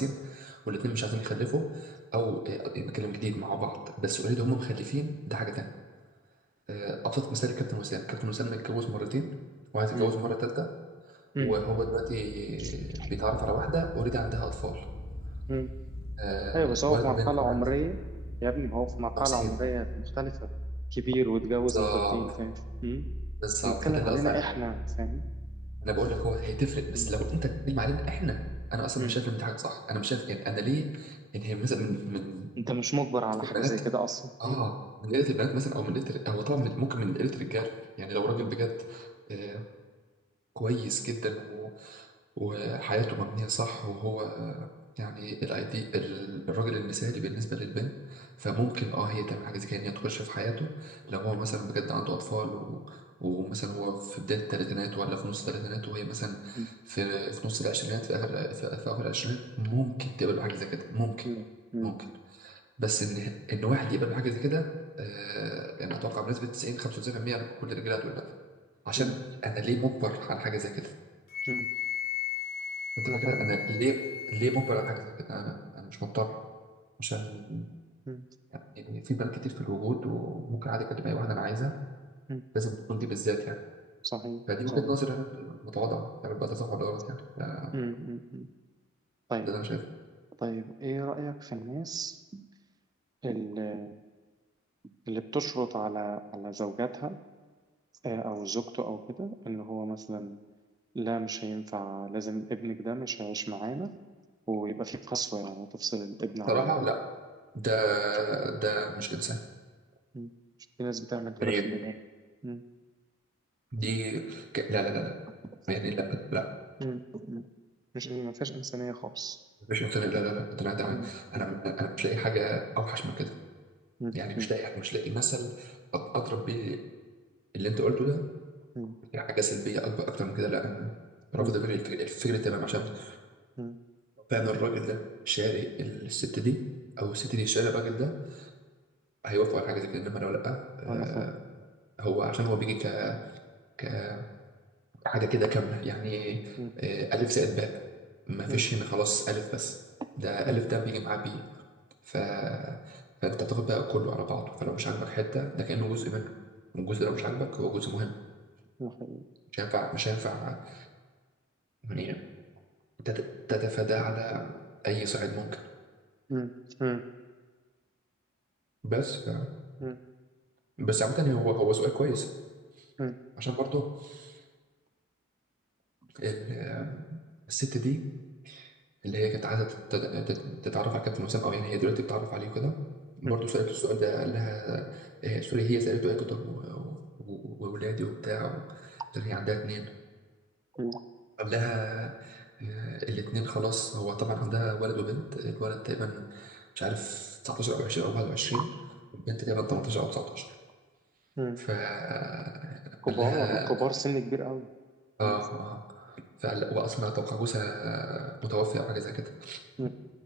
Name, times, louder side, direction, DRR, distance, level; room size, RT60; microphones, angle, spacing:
voice 1, 0.0-5.7 6.7-9.3 9.7-10.7 11.1-14.8 16.2-17.6 19.2-19.5 21.7-22.2 23.4-24.4 25.8-28.4 28.7-32.7 33.5-33.7 34.4-34.7 35.0-37.7 38.0-39.7 40.6-42.1 42.4-44.7 45.0-61.3 61.8-61.9 62.4-64.7 65.0-68.2 68.9-70.9 73.0-74.0 74.3-76.3 77.0-77.7 78.8-81.8 82.5-83.6 84.5-87.7 89.4-89.8 106.5-107.0 107.5-109.4 111.4-111.6 113.7-115.1 115.7-116.4 119.7-123.3 124.1-126.8 127.5-128.2 129.1-130.9 131.3-133.2 134.3-135.0 135.3-136.6 137.0-138.5 139.2-141.4 142.0-143.2 143.8-144.2 145.0-147.7 148.3-149.8 150.2-151.4 152.1-156.3 156.7-158.1 159.5-160.9 161.8-162.2 163.1-163.2 163.5-164.5 164.8-165.6 168.8-169.5 170.8-172.3 173.4-174.4 176.1-177.2 177.5-178.0 178.4-178.7 179.0-182.7 183.2-189.9 191.4-198.7 199.1-200.4 201.6-202.8 203.1-203.7 205.2-209.6, right 2 dB, 45° right, 6 dB, 0.7 m, -31 dB
sound 1, 11.4-19.9, left 3 dB, 80° left, 0.9 m, -44 dB
sound 2, 12.7-28.8, equal, 10° left, 1.1 m, -39 dB
voice 2, 16.5-18.0 18.4-20.5 20.9-22.5 22.8-23.1 23.6-25.2 26.9-27.1 29.0-29.2 32.6-34.7 38.3-38.5 56.6-56.7 61.2-61.5 61.7-61.9 69.0-69.1 71.4-71.7 73.1-73.6 78.1-78.3 82.3-82.4 84.0-84.4 84.7-84.9 87.7-88.5 89.3-89.5 90.4-92.5 93.2-94.0 95.1-97.2 98.0-100.4 100.9-103.9 104.5-106.7 110.1-110.3 110.8-111.9 112.4-112.6 116.8-117.5 117.9-119.4 120.9-121.5 124.0-124.5 128.8-128.9 131.4-131.6 133.6-133.8 140.9-141.3 146.6-146.7 148.5-148.6 150.5-150.6 158.8-159.2 166.3-167.1 169.8-170.0 173.0-173.2 183.2-183.3 190.7-191.0 198.5-198.6 199.7-199.9 201.4-201.6 203.0-204.7 205.2-205.4 209.8-209.9, right 3 dB, 20° right, 12 dB, 0.3 m, -33 dB
Wind instrument woodwind instrument, 71.3-75.0, left 7 dB, 50° left, 0.6 m, -35 dB
18.0 x 6.1 x 3.2 m, 1.4 s
head